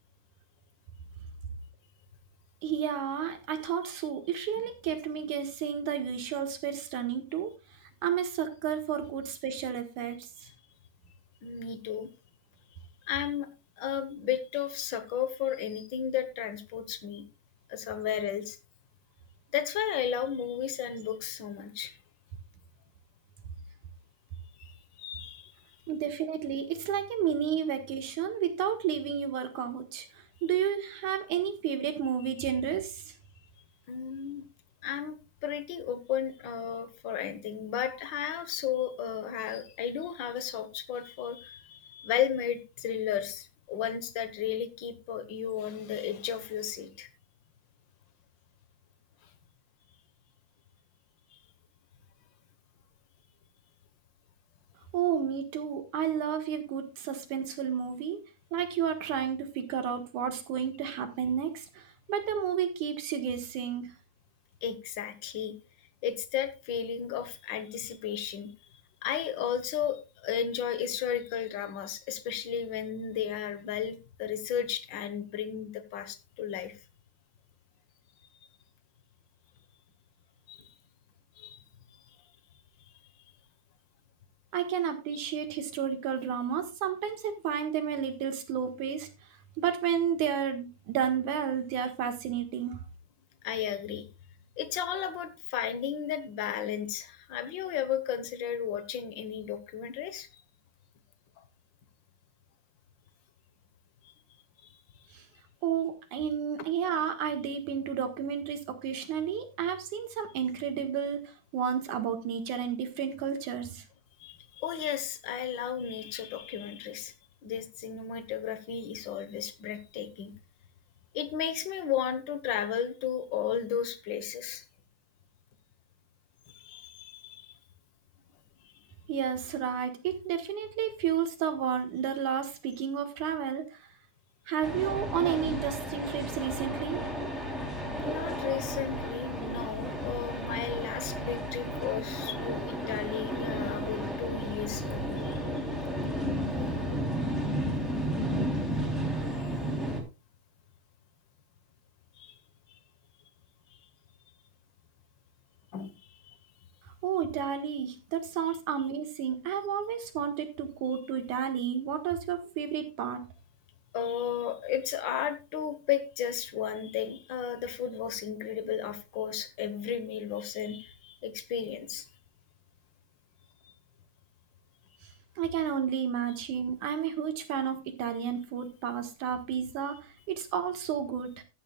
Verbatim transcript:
Yeah, I thought so. It really kept me guessing. The visuals were stunning too. I'm a sucker for good special effects. Me too. I'm a bit of sucker for anything that transports me uh, somewhere else. That's why I love movies and books so much. Definitely. It's like a mini vacation without leaving your couch. Do you have any favorite movie genres? Mm, I'm pretty open uh, for anything, but I have so uh, have I do have a soft spot for well-made thrillers, ones that really keep uh, you on the edge of your seat. Oh, me too. I love a good suspenseful movie, like you are trying to figure out what's going to happen next, but the movie keeps you guessing. Exactly. It's that feeling of anticipation. I also enjoy historical dramas, especially when they are well researched and bring the past to life. I can appreciate historical dramas. Sometimes I find them a little slow paced, but when they are done well, they are fascinating. I agree. It's all about finding that balance. Have you ever considered watching any documentaries? Oh, and yeah, I dip into documentaries occasionally. I have seen some incredible ones about nature and different cultures. Oh, yes, I love nature documentaries. This cinematography is always breathtaking. It makes me want to travel to all those places. Yes, right. It definitely fuels the wanderlust. Speaking of travel, have you on any interesting trips recently? Not recently, no. Uh, my last big trip was to Italy uh, about two years ago. Oh, Italy. That sounds amazing. I have always wanted to go to Italy. What was your favorite part? Uh, it's hard to pick just one thing. Uh, the food was incredible, of course. Every meal was an experience. I can only imagine. I am a huge fan of Italian food, pasta, pizza. It's all so good.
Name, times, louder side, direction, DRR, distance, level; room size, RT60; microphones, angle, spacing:
voice 1, 2.6-7.5 8.0-10.5 25.9-33.1 54.9-58.2 58.5-63.9 84.5-89.1 89.6-92.8 105.1-105.2 105.6-113.8 129.1-133.9 134.5-137.1 157.0-163.2 175.4-181.4, right 8 dB, 80° right, 7 dB, 3.1 m, -31 dB
voice 2, 11.4-12.1 13.0-13.5 13.8-17.2 17.7-18.6 19.5-22.0 24.6-25.5 33.9-34.5 34.8-47.1 51.3-51.4 64.6-65.5 66.0-68.5 69.0-76.8 80.5-80.7 81.4-81.6 85.1-85.2 93.4-94.1 94.6-100.3 101.4-101.5 104.0-104.1 114.2-117.1 117.4-120.3 121.1-124.6 126.5-127.6 128.6-128.7 137.4-137.7 137.9-145.5 146.8-146.9 149.4-149.5 152.2-152.3 152.7-152.8 155.7-156.4 163.9-172.1 173.6-173.7, left 9 dB, 55° left, 11 dB, 1.4 m, -34 dB
sound 1, 134.6-150.0, equal, ahead, 2.9 m, -33 dB
14.5 x 10.0 x 2.3 m, 0.28 s
omnidirectional pair, 3.4 m